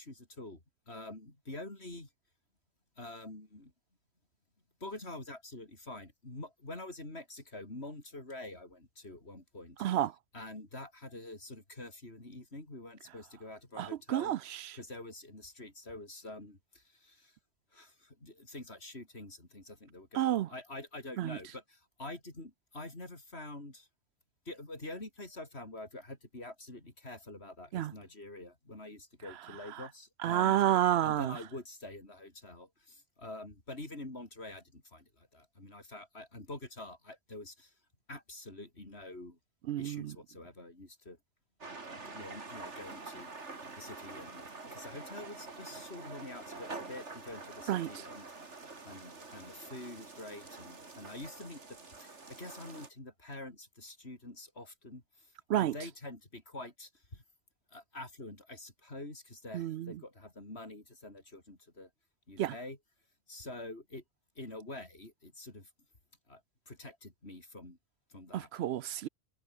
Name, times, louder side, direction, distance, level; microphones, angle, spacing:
voice 1, 0.0-2.1 3.0-3.7 4.8-9.9 10.3-14.3 14.7-17.4 17.7-23.9 24.5-30.6 31.0-37.7 38.1-39.4 39.8-41.2 42.1-43.5 43.8-44.4 44.7-48.3 48.8-57.2 57.7-61.9 62.3-62.8 63.3-64.0 64.4-65.7 66.3-66.4 66.7-67.8 68.1-68.5, left 2 dB, 65° left, 5.5 m, -46 dB
voice 2, 9.8-10.1 13.8-14.7 20.1-20.5 21.2-21.4 27.7-27.9 29.8-29.9 30.2-31.4 39.7-40.2 47.7-47.9 55.5-55.8 59.5-60.0 62.4-62.5 68.3-69.1, right 12 dB, 70° right, 0.8 m, -30 dB
sound 1, 41.6-52.9, right 3 dB, 90° right, 3.1 m, -47 dB
omnidirectional pair, 1.2 m